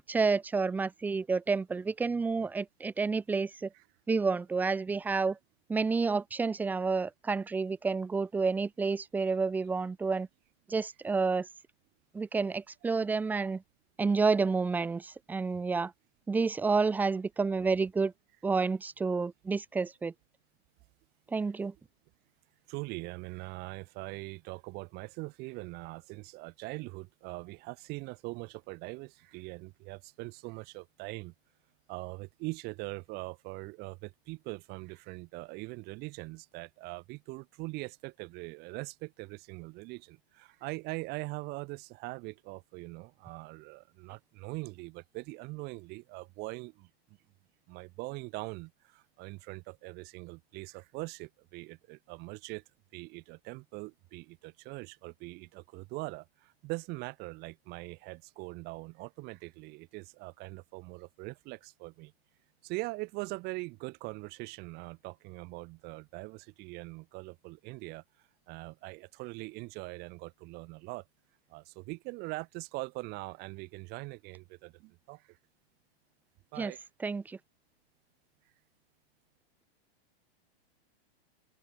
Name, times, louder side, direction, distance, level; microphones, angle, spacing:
voice 1, 0.0-3.7 4.1-5.4 5.7-10.3 10.7-11.5 12.1-13.6 14.0-15.9 16.3-18.1 18.4-20.1 21.3-21.7 76.6-76.7 77.0-77.4, right 4 dB, 5° right, 0.7 m, -29 dB
voice 2, 22.7-31.3 31.9-47.2 47.7-52.6 52.9-62.1 62.6-68.0 68.5-71.0 71.5-75.4 76.5-76.8, right 24 dB, 30° right, 2.2 m, -42 dB
supercardioid pair, 165°, 33 cm